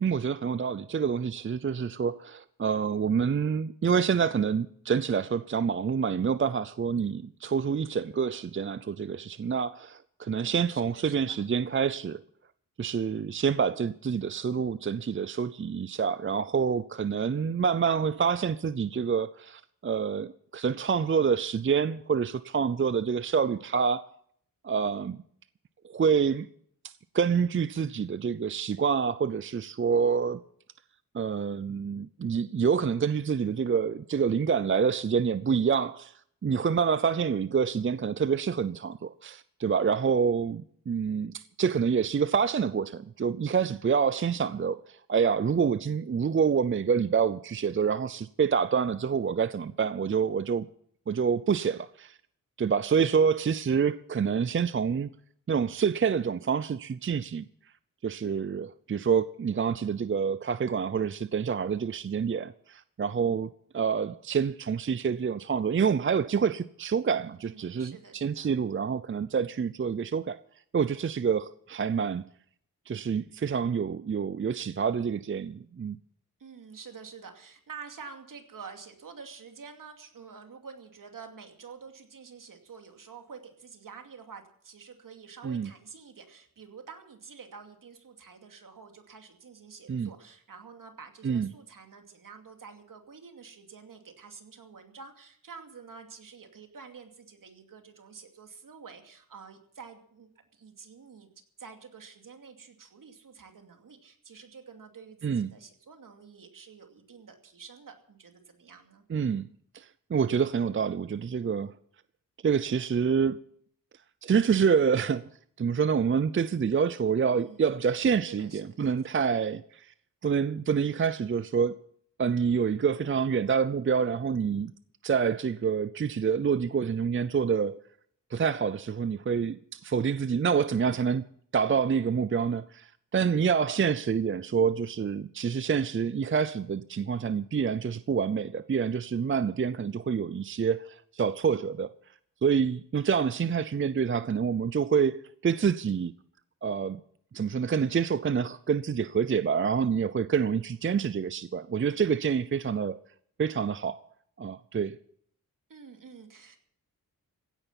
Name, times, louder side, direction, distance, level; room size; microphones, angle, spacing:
voice 1, 0.0-12.2 12.8-24.1 24.6-25.2 25.8-26.5 27.1-30.4 31.1-36.1 36.4-50.7 51.1-52.2 52.6-55.1 55.5-57.5 58.0-70.4 70.7-72.2 72.9-76.0 85.4-85.7 89.9-90.1 91.2-91.5 105.2-105.5 109.1-109.5 109.7-111.7 112.4-113.4 114.2-115.2 115.6-119.9 120.2-121.8 122.2-124.7 125.0-127.8 128.3-131.3 131.5-141.9 142.4-146.1 146.6-147.0 147.3-153.0 153.4-154.0 154.4-155.0, right 6 dB, 35° right, 0.5 m, -27 dB
voice 2, 10.3-11.5 67.1-68.5 76.4-101.3 101.6-109.0 117.3-117.7 118.3-118.9 155.7-156.6, right 5 dB, 70° right, 2.6 m, -48 dB
16.5 x 10.0 x 7.2 m
wide cardioid pair, 80°, 34 cm